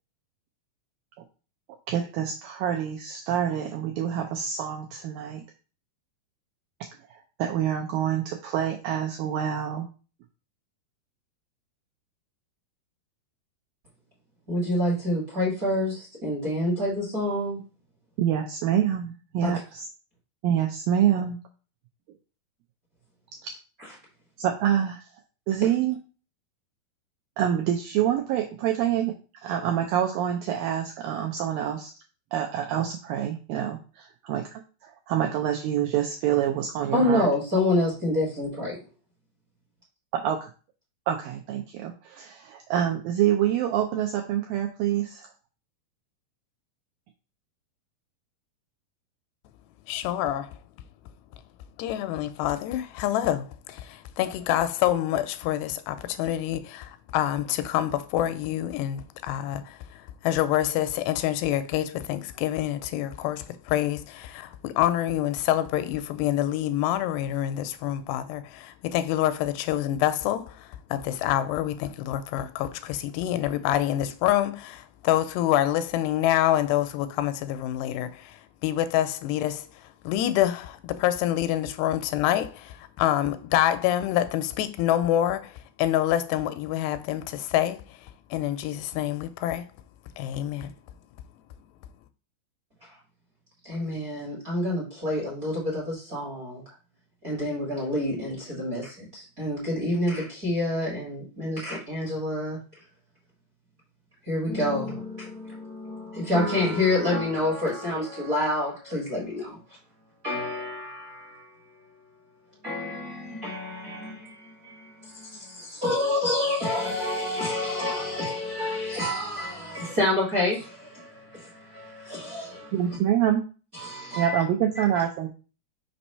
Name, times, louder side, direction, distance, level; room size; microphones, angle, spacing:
voice 1, 1.9-5.4 7.1-9.9 18.2-19.9 20.4-21.4 23.4-23.5 24.4-25.0 25.5-26.0 27.4-29.1 29.4-31.9 32.3-34.4 34.8-37.2 40.1-40.5 41.1-45.3 122.7-123.4 124.1-125.3, right 10 dB, 85° right, 2.0 m, -26 dB
voice 2, 14.5-17.6 19.4-19.5 36.9-38.8 93.6-96.6 97.2-102.6 104.2-109.6 110.2-111.5 112.6-122.7 123.7-124.4 124.7-124.8, left 1 dB, 40° right, 1.2 m, -28 dB
voice 3, 49.9-50.6 51.8-89.7 90.2-90.7, left 12 dB, 85° left, 2.6 m, -27 dB
6.2 x 2.9 x 5.4 m
omnidirectional pair, 4.7 m